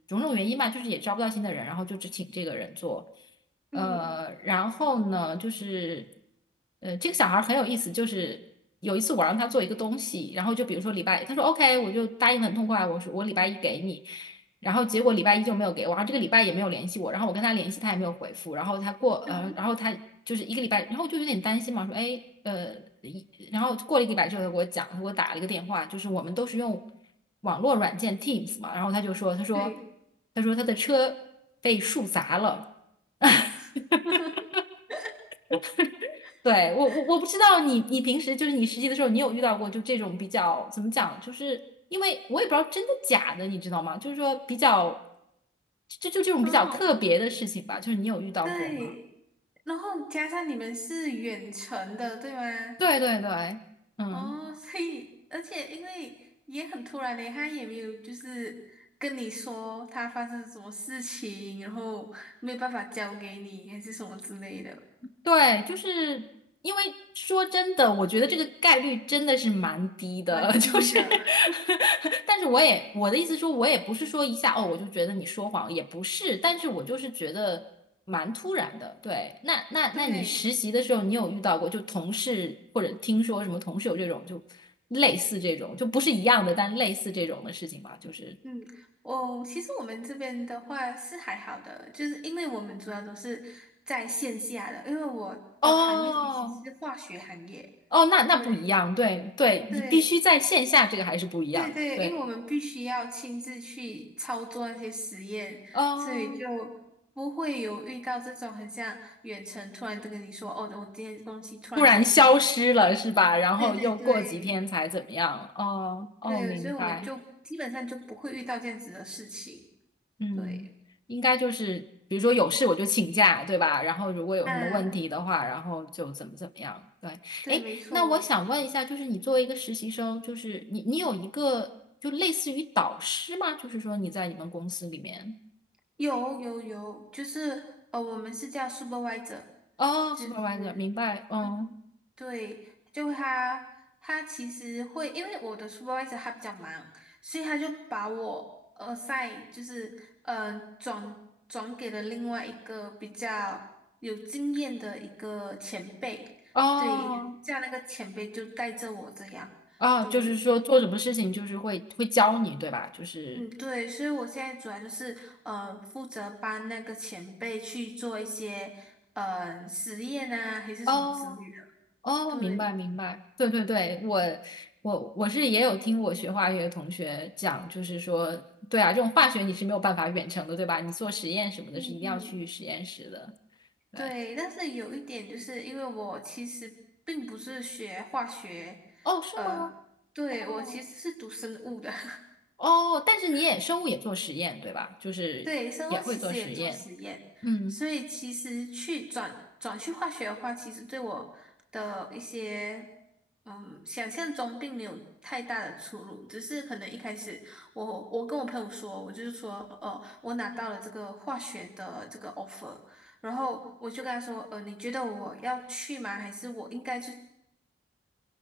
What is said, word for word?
种种原因吧，就是也招不到新的人，然后就只请这个人做。嗯呃，然后呢，就是呃，这个小孩很有意思，就是有一次我让他做一个东西，然后就比如说礼拜，他说 OK，我就答应很痛快，我说我礼拜一给你。然后结果礼拜一就没有给我，然后这个礼拜也没有联系我，然后我跟他联系他也没有回复，然后他过呃，然后他就是一个礼拜，然后我就有点担心嘛，说哎呃，然后过了一个礼拜之后他给我讲，他给我打了一个电话，就是我们都是用网络软件 Teams 嘛，然后他就说他说他说他的车被树砸了，对我我我不知道你你平时就是你实习的时候你有遇到过就这种比较怎么讲就是。因为我也不知道真的假的，你知道吗？就是说比较，就就这种比较特别的事情吧，就是你有遇到过吗？对，然后加上你们是远程的，对吗？对对对，嗯。哦，所以而且因为也很突然的，他也没有就是跟你说他发生什么事情，然后没有办法交给你，还是什么之类的。对，就是因为说真的，我觉得这个概率真的是蛮低的，蛮低的就是但是我也我的意思说，我也不是说一下哦，我就觉得你说谎，也不是，但是我就是觉得蛮突然的。对，那那那你实习的时候，你有遇到过就同事或者听说什么同事有这种就类似这种，就不是一样的，但类似这种的事情吧？就是嗯。哦，其实我们这边的话是还好的，就是因为我们主要都是在线下的，因为我的行业其实是化学行业。哦，那那不一样，对对，你必须在线下，这个还是不一样。对对，因为我们必须要亲自去操作那些实验，所以就不会有遇到这种很像远程突然就跟你说，哦，我今天东西突然突然消失了，是吧？然后又过几天才怎么样？哦哦，明白。基本上就不会遇到这样子的事情，嗯，对，应该就是比如说有事我就请假，对吧？然后如果有什么问题的话，嗯、然后就怎么怎么样，对。哎，那我想问一下，就是你作为一个实习生，就是你你有一个就类似于导师吗？就是说你在你们公司里面有有有，就是呃，我们是叫 supervisor 哦、就是、，supervisor 明白，嗯，对，就他他其实会，因为我的 supervisor 他比较忙。所以他就把我呃在就是呃转转给了另外一个比较有经验的一个前辈，哦，对，这样那个前辈就带着我这样。哦，就是说做什么事情就是会会教你，对吧？就是。嗯，对，所以我现在主要就是呃负责帮那个前辈去做一些呃实验啊，还是什么之类的。哦，哦明白明白，对对对，我。我我是也有听我学化学的同学讲，就是说，对啊，这种化学你是没有办法远程的，对吧？你做实验什么的，是一定要去实验室的。对，对但是有一点就是因为我其实并不是学化学。哦，是吗？呃、对、哦，我其实是读生物的。哦，但是你也生物也做实验，对吧？就是对，生物也会做实验。实验，嗯，所以其实去转转去化学的话，其实对我的一些。嗯，想象中并没有太大的出入，只是可能一开始我我跟我朋友说，我就是说，呃，我拿到了这个化学的这个 offer， 然后我就跟他说，呃，你觉得我要去吗？还是我应该去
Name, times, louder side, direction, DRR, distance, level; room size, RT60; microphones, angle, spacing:
voice 1, 0.1-3.0 3.7-6.1 6.8-8.4 8.8-20.0 20.3-26.8 27.4-29.7 30.4-31.2 31.6-32.6 33.2-33.5 33.7-34.2 34.5-34.6 35.5-41.6 41.9-45.0 46.0-48.7 52.8-53.6 54.0-54.4 65.2-66.2 66.6-77.6 78.1-84.4 84.9-88.4 95.6-96.6 97.9-101.7 102.0-102.1 105.7-106.4 111.8-117.1 120.2-120.7 121.1-121.8 122.1-131.7 132.0-135.3 139.8-141.7 156.5-157.3 159.8-163.4 170.9-171.4 172.0-178.4 178.7-183.3 183.9-184.1 189.0-189.7 190.5-190.8 192.6-195.5 195.9-196.8 197.4-197.8, left 2 dB, 25° left, 13 dB, 1.1 m, -26 dB
voice 2, 3.7-4.0 19.3-19.5 29.5-29.8 34.0-34.3 34.9-35.2 36.8-37.1 46.4-46.8 48.4-49.0 49.7-52.8 54.1-56.2 56.5-64.8 66.2-66.3 70.3-71.5 79.9-80.4 88.4-97.7 98.3-98.5 99.7-100.0 101.5-106.8 107.2-112.3 112.8-113.2 113.6-114.4 116.3-119.7 120.3-120.6 124.5-125.0 127.4-128.2 136.0-139.4 140.2-140.8 141.4-141.5 142.2-143.7 144.0-148.5 148.8-151.2 151.5-153.6 154.0-156.5 156.8-157.2 157.4-159.5 160.0-160.3 163.3-171.7 172.3-172.6 181.7-182.3 184.0-186.8 187.1-189.1 189.4-189.7 190.1-192.2 193.3-193.4 195.4-202.9 203.5-217.1, equal, 5° right, 3 dB, 3.2 m, -36 dB
27.0 x 18.0 x 6.5 m, 0.78 s
head